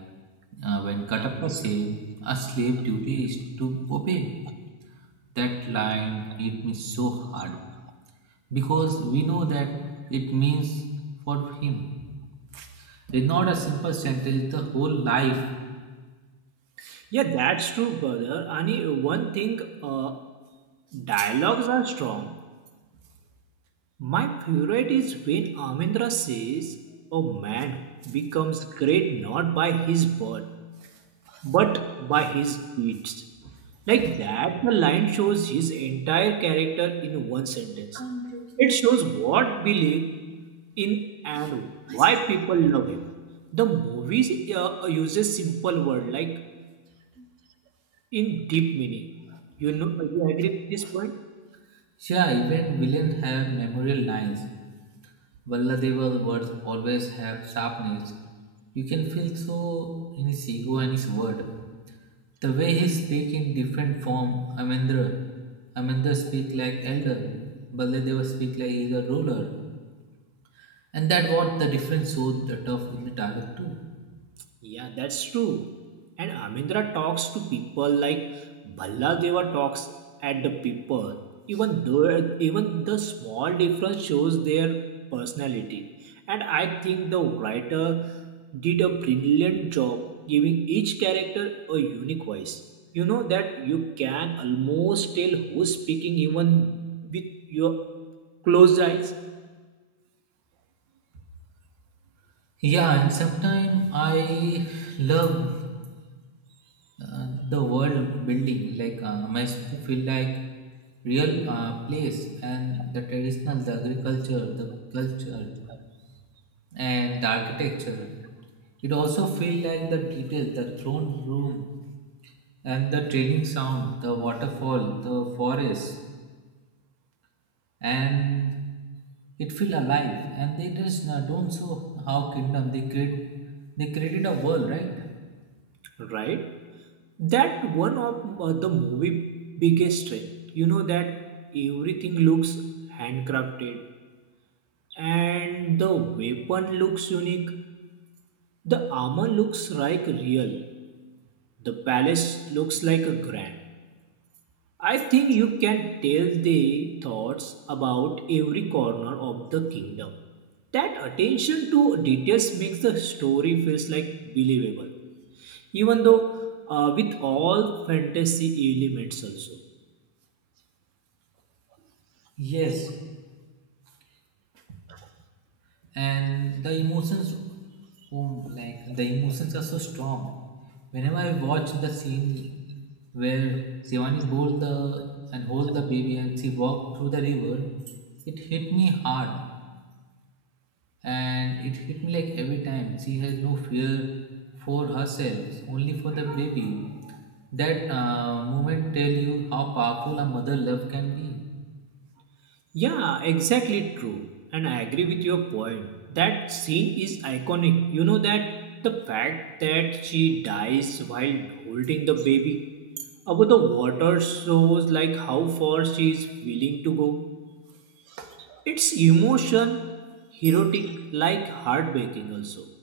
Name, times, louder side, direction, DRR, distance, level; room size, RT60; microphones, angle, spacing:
voice 1, 0.6-4.3 5.3-7.6 8.5-9.7 10.1-10.8 11.3-11.8 12.5-15.4 16.8-17.0 21.2-21.3 31.3-31.4 37.9-38.5 41.9-42.0 52.0-54.4 55.5-58.0 58.7-59.9 60.2-61.5 62.4-65.1 65.7-69.5 70.9-73.7 102.6-105.5 107.0-110.3 111.0-115.5 116.7-118.1 118.8-121.6 122.6-126.0 127.8-128.5 129.4-133.2 133.8-134.9 172.4-172.9 175.9-177.4 178.1-180.3 180.9-182.6 183.1-183.6 183.8-185.0 185.3-187.6 188.3-189.3 191.0-194.1 194.6-197.2 197.5-201.4 218.2-218.3, right 5 dB, 40° right, 3 dB, 1.2 m, -26 dB
voice 2, 16.9-20.2 20.9-22.4 24.0-26.8 27.1-30.5 31.4-33.2 33.9-38.0 38.6-40.3 40.8-43.0 43.5-46.5 48.1-49.1 49.6-51.2 74.6-75.8 76.2-79.9 80.2-81.2 81.5-88.2 88.5-92.6 92.9-97.8 98.4-99.2 136.0-136.6 137.2-141.2 141.5-143.8 144.9-147.6 148.7-150.6 151.7-153.5 154.8-160.1 160.7-164.9 165.4-166.3 166.7-169.6 174.9-175.0 202.7-204.3 204.5-208.5 208.8-212.7 213.3-217.2 218.1-218.2 218.7-219.9 220.3-222.7, right 9 dB, 75° right, 9 dB, 2.0 m, -24 dB
21.5 x 11.5 x 5.3 m, 1.4 s
omnidirectional pair, 3.4 m